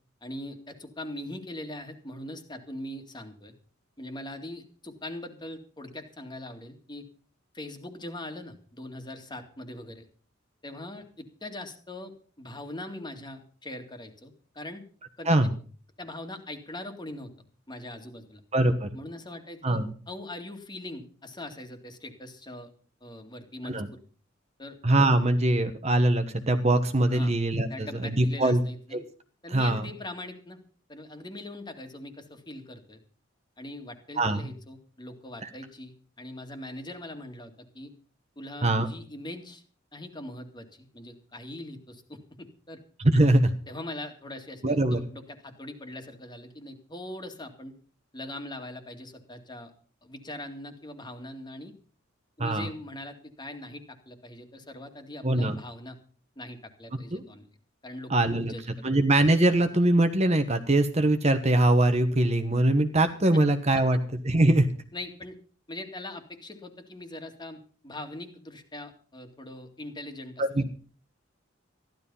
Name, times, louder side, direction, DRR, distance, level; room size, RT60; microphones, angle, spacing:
voice 1, 0.2-3.5 4.0-7.1 7.5-10.1 10.6-12.1 12.4-14.8 15.2-15.5 16.0-17.3 17.7-18.4 18.9-19.8 20.1-22.7 23.0-24.0 24.6-24.8 27.1-27.3 27.7-29.0 29.4-30.6 30.9-33.0 33.6-37.9 38.4-39.6 39.9-42.8 43.7-47.7 48.1-49.7 50.0-51.7 52.4-56.0 56.4-57.5 57.8-58.6 63.8-63.9 64.9-65.4 65.7-67.6 67.8-70.7, left 1 dB, 20° left, 5 dB, 2.3 m, -41 dB
voice 2, 18.5-19.0 19.6-19.9 23.6-23.9 24.8-28.6 28.9-29.0 29.5-29.9 34.2-34.5 35.4-35.5 38.6-38.9 43.1-43.6 44.6-45.1 52.4-52.7 55.2-55.6 57.1-57.2 58.1-58.5 58.8-64.0 64.2-64.7 70.4-70.7, right 1 dB, 35° right, 8 dB, 1.2 m, -23 dB
15.0 x 12.0 x 5.6 m, 0.42 s
head